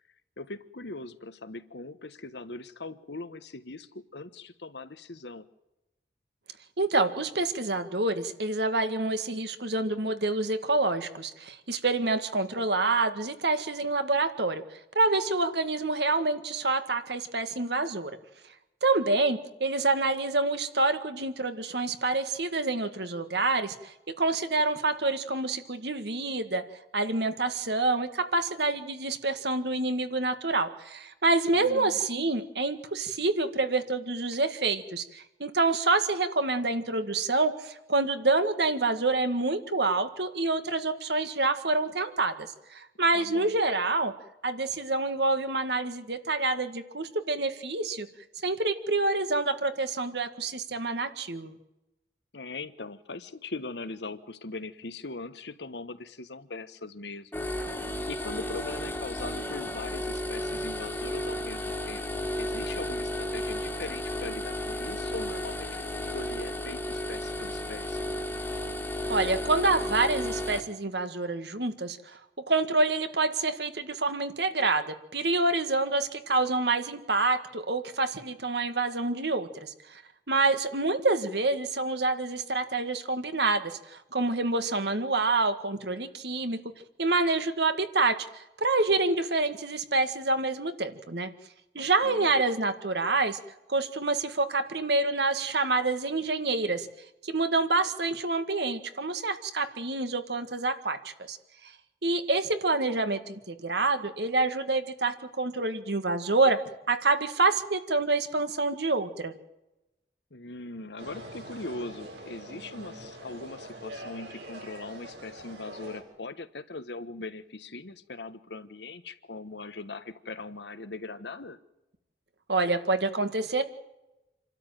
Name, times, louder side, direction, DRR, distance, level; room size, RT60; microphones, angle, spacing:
voice 1, 0.4-5.4 31.5-32.0 43.1-43.6 52.3-62.0 62.4-68.0 91.8-92.3 110.3-121.6, left 3 dB, 75° left, 12 dB, 1.3 m, -40 dB
voice 2, 6.8-18.1 18.8-26.6 26.9-44.1 44.4-48.1 48.4-51.6 69.1-72.0 72.5-80.0 80.3-86.6 87.0-91.3 91.8-93.4 93.7-96.9 97.2-101.4 102.0-106.6 106.9-109.3 122.5-123.6, right 3 dB, 70° right, 9 dB, 1.8 m, -27 dB
sound 1, 57.3-70.6, left 1 dB, 10° left, 1.8 m, -33 dB
sound 2, 111.0-116.0, right 1 dB, 90° right, 7.4 m, -44 dB
27.0 x 12.5 x 9.1 m, 0.95 s
head